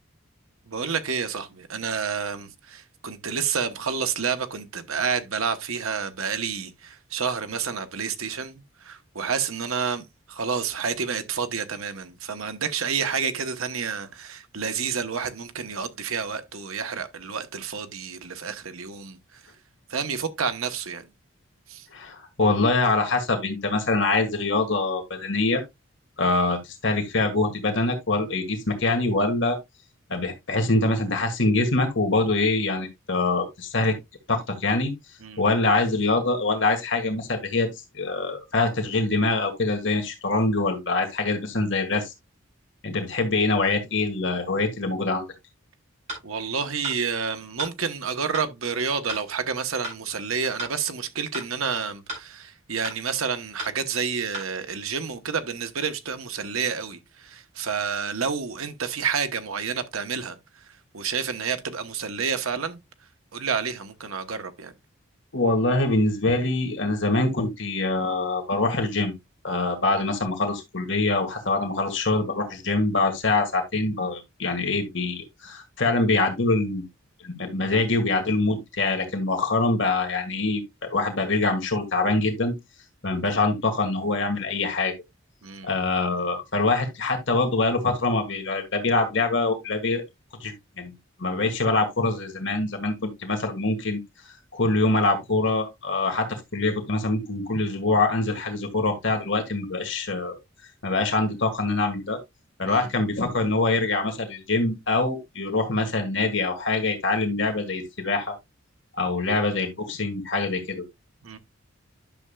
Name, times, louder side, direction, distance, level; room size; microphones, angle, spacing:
voice 1, 0.7-19.4 19.9-21.0 21.7-21.9 35.2-35.4 46.2-60.4 60.9-62.8 63.3-64.7 85.4-85.7 102.6-102.9 111.2-111.4, right 6 dB, 85° right, 1.1 m, -29 dB
voice 2, 21.9-25.6 26.2-29.6 30.1-34.0 34.3-34.9 35.4-42.1 42.8-45.3 65.3-69.1 69.4-76.8 77.2-82.5 83.0-85.0 85.6-90.0 90.4-90.9 91.2-100.4 100.8-102.2 102.6-108.4 108.9-110.8, left 2 dB, 60° left, 1.7 m, -24 dB
sound 1, 46.1-46.3 46.8-47.0 47.6-47.7 48.3-48.5 49.1-49.3 49.8-50.0 50.6-50.8 51.3-51.5 52.1-52.2 52.8-53.0 53.6-53.7 54.3-54.5, right 2 dB, 35° right, 4.8 m, -34 dB
10.5 x 6.8 x 2.3 m
head